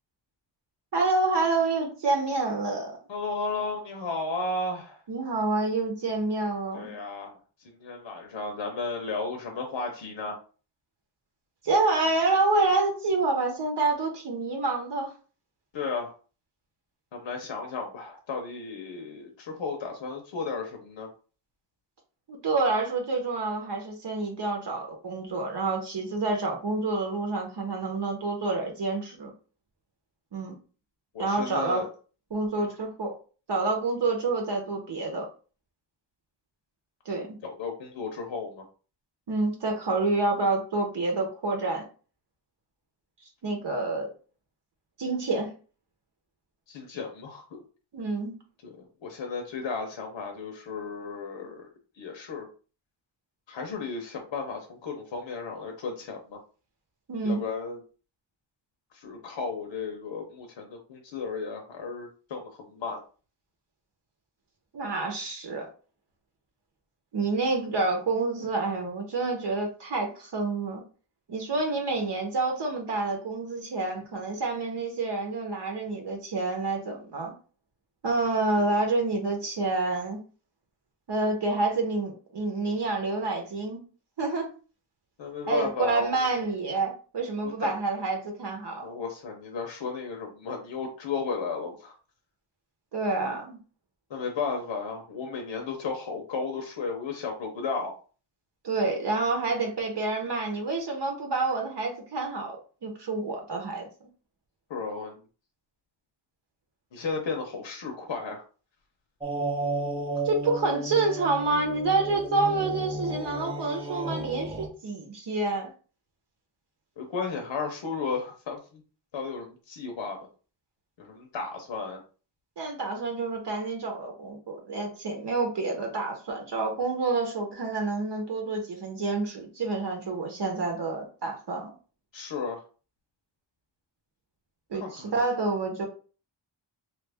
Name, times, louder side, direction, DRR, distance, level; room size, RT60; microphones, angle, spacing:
voice 1, 0.9-3.0 5.1-6.9 11.6-15.1 22.3-29.3 30.3-30.6 31.2-31.8 32.3-33.1 33.5-35.3 37.1-37.4 39.3-41.8 43.4-44.1 45.0-45.5 47.9-48.4 57.1-57.4 64.7-65.7 67.1-70.8 71.3-77.3 78.0-80.2 81.1-83.8 84.2-84.5 85.5-88.9 92.9-93.6 98.6-102.6 102.8-104.1 110.2-115.7 122.6-131.7 134.7-135.9, right 3 dB, 65° right, 2 dB, 0.8 m, -28 dB
voice 2, 3.1-5.0 6.7-7.4 7.8-10.4 15.7-16.1 17.1-21.1 31.1-31.9 32.6-32.7 37.4-38.6 46.7-47.6 48.8-51.7 52.0-52.5 53.5-56.4 57.2-57.8 58.9-63.0 85.2-86.5 87.4-87.8 88.8-92.0 94.1-97.9 104.7-105.2 106.9-108.4 117.0-118.8 119.1-120.2 121.0-122.0 132.1-132.6 134.7-135.1, left 4 dB, 75° left, 1 dB, 0.8 m, -34 dB
sound 1, 109.2-114.7, right 2 dB, 10° right, 0.6 m, -33 dB
2.9 x 2.4 x 3.4 m, 0.37 s
wide cardioid pair, 115°, 45 cm